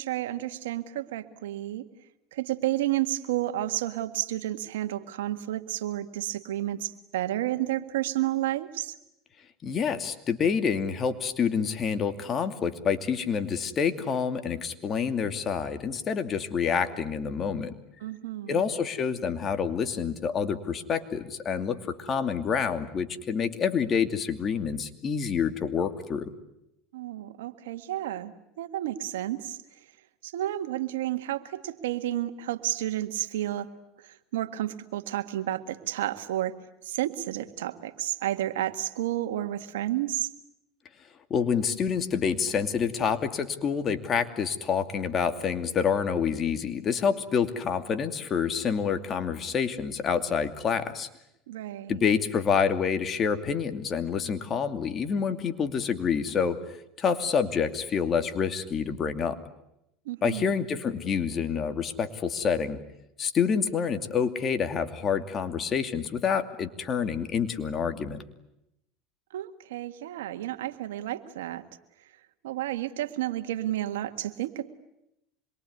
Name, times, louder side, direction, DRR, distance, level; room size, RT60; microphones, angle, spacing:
voice 1, 0.0-1.8 2.3-9.0 18.0-18.6 26.9-29.6 30.2-33.7 34.0-36.6 36.8-40.3 51.5-52.0 60.1-60.6 69.3-71.6 72.4-74.7, right 14 dB, 85° right, 9 dB, 1.7 m, -31 dB
voice 2, 9.6-17.7 18.5-26.3 41.3-51.1 51.9-56.6 57.0-59.4 60.2-62.8 63.2-68.2, left 6 dB, 35° left, 9 dB, 2.6 m, -27 dB
26.5 x 22.5 x 9.7 m, 0.83 s
supercardioid pair, 100°, 0 cm